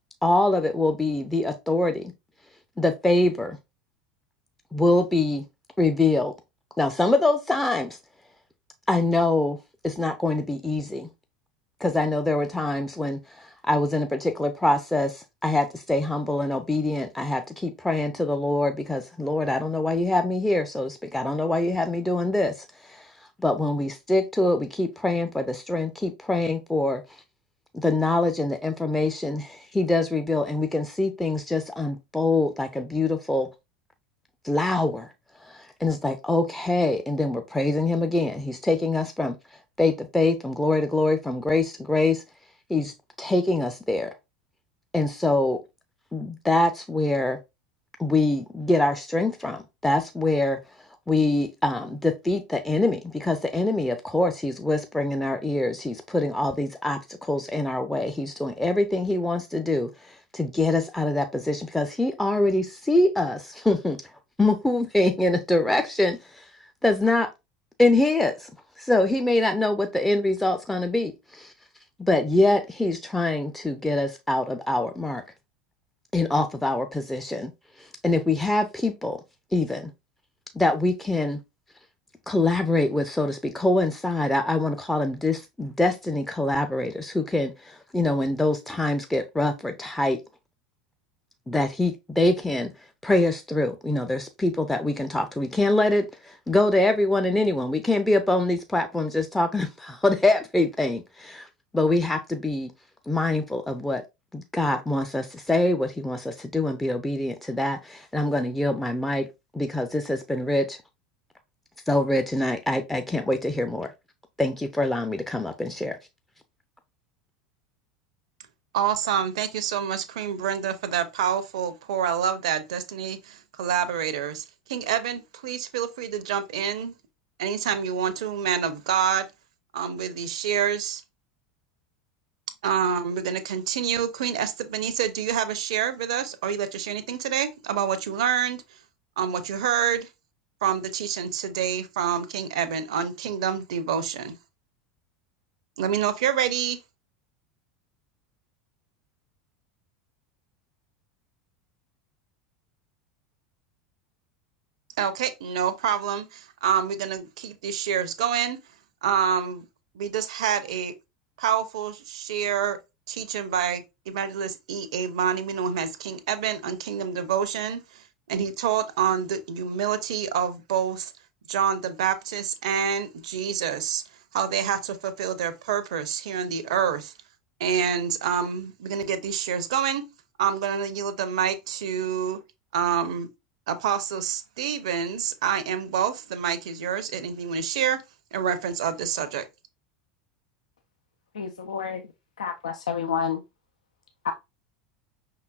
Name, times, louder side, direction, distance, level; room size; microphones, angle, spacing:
voice 1, 0.2-2.1 2.8-3.6 4.7-5.4 5.8-6.3 6.8-8.0 8.9-9.6 9.8-11.1 11.8-27.0 27.7-33.5 34.4-35.1 35.4-39.4 39.8-42.2 42.7-44.1 44.9-45.6 46.1-47.4 48.0-50.6 51.1-64.0 64.4-66.5 66.8-67.3 67.8-68.5 68.8-71.5 72.0-75.2 76.1-77.5 77.8-79.2 79.5-79.9 80.6-81.4 82.3-90.2 91.5-92.7 93.0-101.5 101.7-102.7 103.1-104.0 104.3-109.3 109.5-110.8 111.9-113.9 114.4-116.0, left 2 dB, 5° left, 0.5 m, -24 dB
voice 2, 118.7-126.9 127.4-129.3 129.7-131.0 132.6-138.6 139.2-140.1 140.6-144.3 145.8-146.8 155.0-158.6 159.0-159.7 159.9-160.9 161.4-162.8 163.1-168.0 168.3-171.1 171.5-174.0 174.3-177.1 177.6-180.0 180.4-182.4 182.7-183.3 183.7-188.0 188.3-189.4, right 8 dB, 65° right, 0.6 m, -27 dB
voice 3, 191.3-192.0 192.4-193.4 194.2-194.3, left 7 dB, 75° left, 0.4 m, -29 dB
5.5 x 3.8 x 2.3 m
figure-of-eight pair, 75°, 4 cm